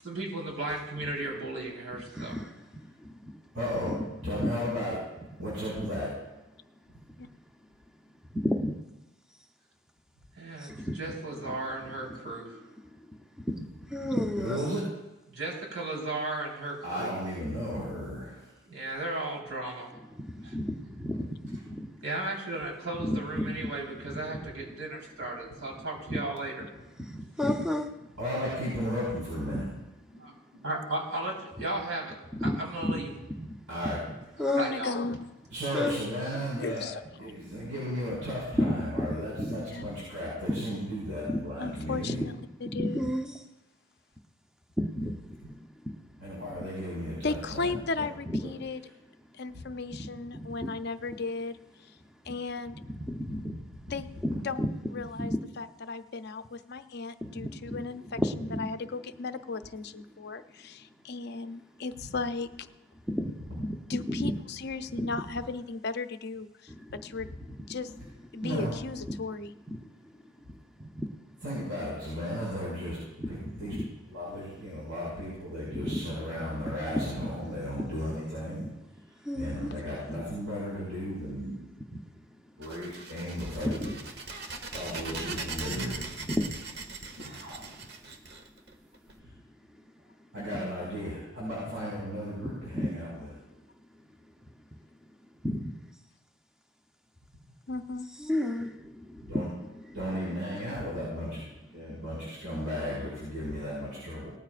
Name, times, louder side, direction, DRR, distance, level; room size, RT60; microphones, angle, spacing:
voice 1, 0.0-2.4 10.4-12.6 15.3-17.1 18.6-19.9 20.4-20.6 22.0-26.5 30.2-30.3 30.6-32.1 32.4-33.1 34.5-34.9, right 2 dB, 80° right, -2 dB, 4.2 m, -35 dB
voice 2, 3.5-3.9 4.2-5.0 5.4-6.1 14.4-14.8 16.8-18.5 28.2-29.7 30.1-30.2 30.5-30.6 33.7-34.0 35.5-36.9 37.2-42.2 46.2-48.1 49.5-49.7 68.4-68.7 71.4-73.0 73.3-73.8 74.1-78.7 79.3-81.6 82.6-84.0 84.7-86.0 87.2-87.7 90.3-93.3 99.2-99.5 99.9-104.3, equal, 65° right, -7 dB, 5.7 m, -35 dB
voice 3, 8.3-8.7 10.6-11.0 13.4-14.6 20.2-21.9 23.0-23.6 24.1-24.2 26.1-26.2 27.0-27.9 29.5-29.6 32.3-33.0 33.4-33.5 34.4-34.7 35.7-36.0 38.6-39.6 42.2-42.3 42.7-43.4 44.8-45.6 48.3-48.4 50.0-50.1 50.3-50.7 53.1-53.6 54.2-54.7 55.2-55.4 57.2-57.8 58.5-58.6 63.1-63.8 64.1-64.3 65.0-65.1 66.8-66.9 69.7-69.8 70.8-71.1 73.2-73.3 73.7-73.9 75.7-76.1 76.9-77.5 79.3-79.7 83.6-83.9 86.3-86.5 92.7-92.9 95.4-95.7 98.2-99.3, left 1 dB, 5° right, 3 dB, 0.8 m, -32 dB
voice 4, 34.5-35.2 36.6-37.3 39.6-39.8 41.6-42.3 42.6-43.1 47.2-48.8 49.3-52.0 52.2-52.8 53.9-54.1 54.4-62.7 63.9-67.3 67.7-68.0 68.3-69.5 76.5-76.6 79.7-79.8 97.7-98.1, left 3 dB, 50° left, 10 dB, 0.6 m, -36 dB
sound 1, 82.6-89.1, right 3 dB, 50° right, 1.2 m, -40 dB
19.0 x 14.0 x 2.5 m, 0.99 s
head